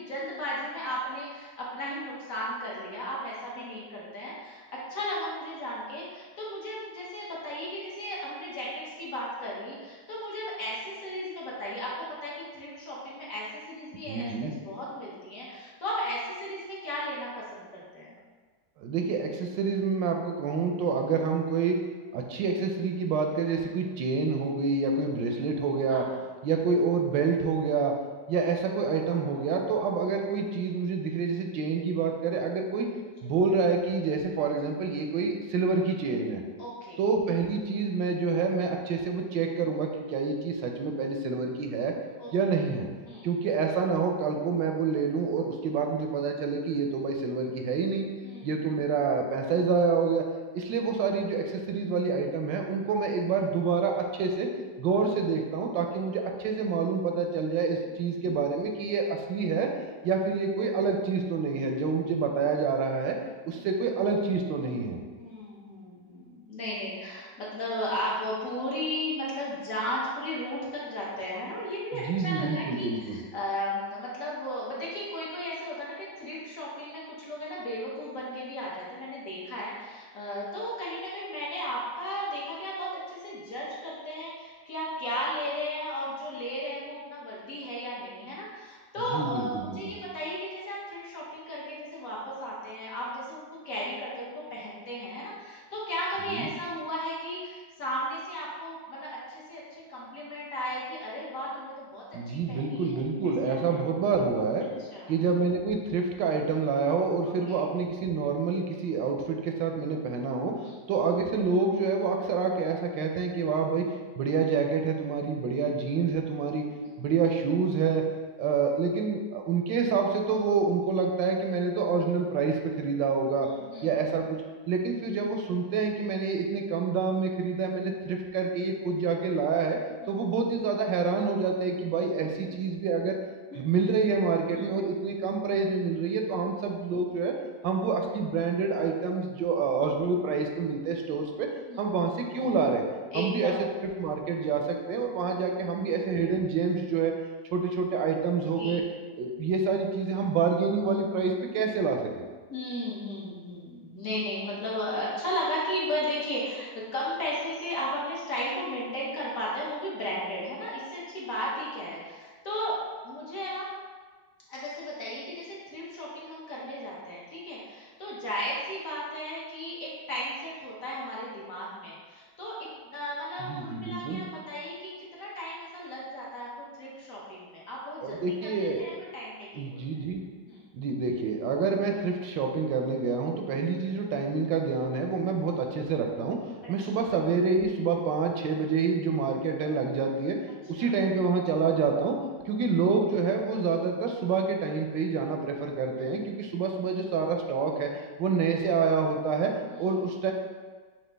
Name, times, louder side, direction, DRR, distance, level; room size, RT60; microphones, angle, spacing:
voice 1, 0.0-14.3 14.6-18.1 25.9-26.1 29.0-29.2 33.2-33.3 36.6-37.0 42.2-42.3 43.1-43.3 48.2-48.5 50.7-50.8 57.8-58.0 63.5-63.7 65.2-102.9 103.4-103.8 104.9-105.1 107.5-107.6 110.5-110.7 115.5-115.7 116.9-117.0 123.4-123.9 130.0-130.2 132.3-132.4 133.5-133.6 134.5-134.7 136.4-136.5 141.7-141.9 143.1-143.6 145.6-145.8 148.5-148.8 152.5-163.7 164.5-172.6 172.9-179.8 180.5-180.6 186.8-187.1 190.0-190.1 190.8-191.0 195.9-196.1 199.7-199.9, equal, 55° left, -5 dB, 1.2 m, -35 dB
voice 2, 14.1-14.5 18.8-21.8 22.1-26.0 26.4-27.9 28.3-32.9 33.2-36.4 37.0-41.9 42.3-42.9 43.2-48.0 48.4-50.3 50.5-54.5 54.8-59.7 60.0-63.2 63.4-65.0 71.9-73.2 89.1-89.8 96.3-96.5 102.1-104.7 105.1-110.6 110.9-113.9 114.2-116.6 117.0-118.0 118.4-123.5 123.8-124.4 124.7-129.8 130.1-133.2 133.6-137.3 137.6-141.5 141.8-142.8 143.1-143.5 144.0-147.1 147.5-148.8 149.2-152.2 173.4-174.2 178.0-178.8 179.5-180.2 180.7-190.4 190.7-192.2 192.5-199.5 199.8-200.3, right 5 dB, 80° right, 3 dB, 1.3 m, -27 dB
6.1 x 2.4 x 3.3 m, 1.4 s
omnidirectional pair, 2.0 m